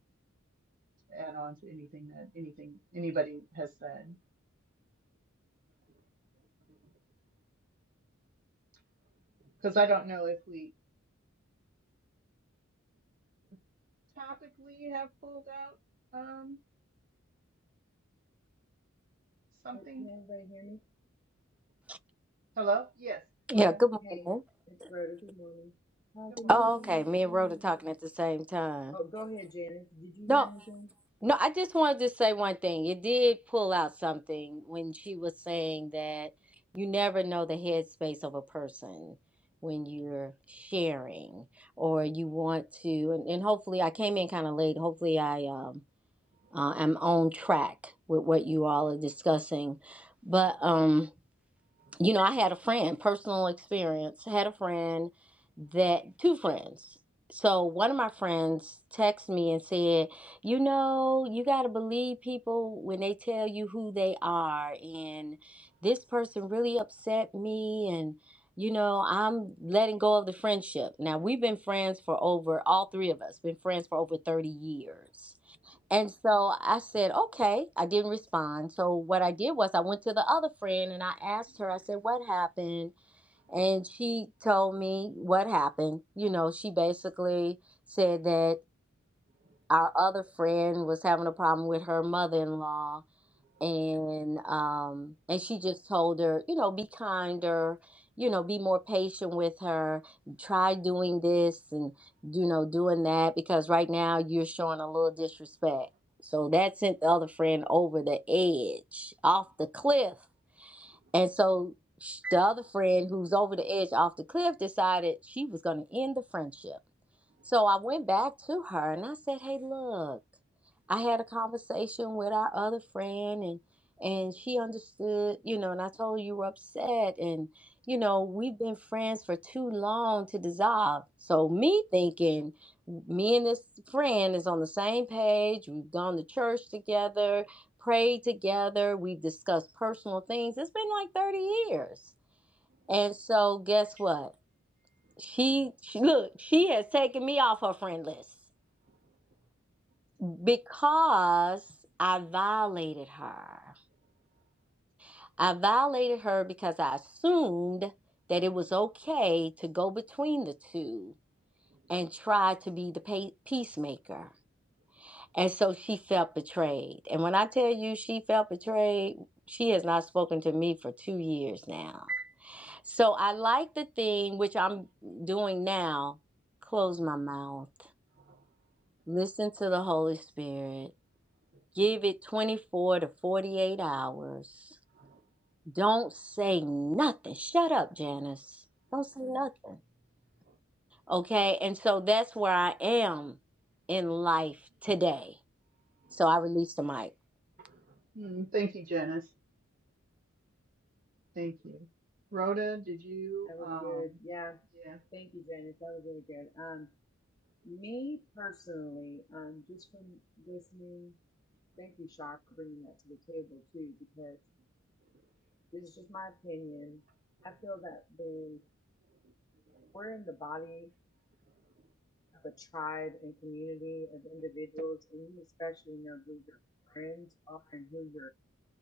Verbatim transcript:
to add on to anything that anything anybody has said. Because I don't know if we topically have pulled out um, something. Can everybody hear me? Hello? Yes. Yeah, good morning. Hey, it's Rhoda. Good morning. Uh, good oh, okay. Me and Rhoda talking at the same time. Oh, go ahead, Janice. Did you no, hear anything? No, I just wanted to say one thing. It did pull out something when she was saying that you never know the headspace of a person when you're sharing or you want to. And, and hopefully I came in kind of late. Hopefully I um, uh, am on track with what you all are discussing. But, um, you know, I had a friend, personal experience, had a friend that, two friends. So one of my friends texted me and said, you know, you got to believe people when they tell you who they are. And this person really upset me. And, you know, I'm letting go of the friendship. Now, we've been friends for over, all three of us, been friends for over thirty years. And so I said, okay, I didn't respond. So what I did was I went to the other friend and I asked her, I said, what happened? And she told me what happened. You know, she basically said that our other friend was having a problem with her mother-in-law. And um, and she just told her, you know, be kinder, you know, be more patient with her, try doing this and, you know, doing that, because right now you're showing a little disrespect. So that sent the other friend over the edge, off the cliff. And so the other friend who's over the edge off the cliff decided she was going to end the friendship. So I went back to her and I said, hey, look, I had a conversation with our other friend and, and she understood, you know, and I told her you were upset and, you know, we've been friends for too long to dissolve. So me thinking me and this friend is on the same page. We've gone to church together, prayed together. We've discussed personal things. It's been like thirty years. And so guess what? She, she look, she has taken me off her friend list because I violated her. I violated her because I assumed that it was okay to go between the two and try to be the peacemaker. And so she felt betrayed. And when I tell you she felt betrayed, she has not spoken to me for two years now. So I like the thing, which I'm doing now, close my mouth. Listen to the Holy Spirit. Give it twenty-four to forty-eight hours. Don't say nothing. Shut up, Janice. Don't say nothing. Okay, and so that's where I am in life today. So I release the mic. Mm, thank you, Janice. Thank you. Rhoda, did you? That was um, good. Yeah, yeah. Thank you, Janice. That was really good. Um, me personally, um, just from listening, thank you, Sharp, for bringing that to the table too, because this is just my opinion. I feel that when we're in the body of a tribe and community of individuals, and you especially know who your friends are and who your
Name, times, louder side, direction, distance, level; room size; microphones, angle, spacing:
voice 1, 1.1-4.2 9.6-10.7 14.2-15.7 16.1-16.6 19.6-20.1 22.6-23.2 23.5-23.8 26.3-26.5 178.3-178.4 185.0-185.1 197.6-197.8 198.1-199.3 201.4-201.9 202.3-204.2 204.7-205.0 224.8-224.9, right 3 dB, 40° right, 0.7 m, -35 dB
voice 2, 19.7-20.8 24.9-25.7 26.1-26.5 28.9-30.4 203.5-204.5 205.1-206.9 207.7-210.1 210.5-211.1 211.8-214.4 215.7-217.0 217.6-218.6 219.9-220.9 222.7-226.4 227.0-228.3, left 1 dB, 20° left, 1.2 m, -43 dB
voice 3, 23.5-24.0 24.3-24.4 24.8-24.9 26.5-29.0 30.3-30.5 31.2-36.3 36.7-39.1 39.6-41.4 41.8-45.8 46.5-51.1 52.0-55.1 55.6-56.9 57.3-68.1 68.6-75.3 75.9-82.9 83.5-87.6 87.9-88.6 89.7-93.0 93.6-97.8 98.2-101.9 102.2-105.9 106.2-110.1 110.6-111.7 112.0-116.8 117.5-120.2 120.9-123.6 124.0-127.5 127.9-133.6 133.9-142.0 142.9-144.3 145.2-148.2 150.2-151.6 152.0-153.6 155.1-157.9 158.3-161.1 161.9-164.3 165.0-169.2 169.5-176.2 176.7-177.7 179.1-180.9 181.8-184.7 185.8-188.6 188.9-189.8 191.1-193.4 193.9-195.3 196.1-197.1, right 1 dB, 5° right, 0.5 m, -29 dB
4.4 x 3.2 x 3.5 m
head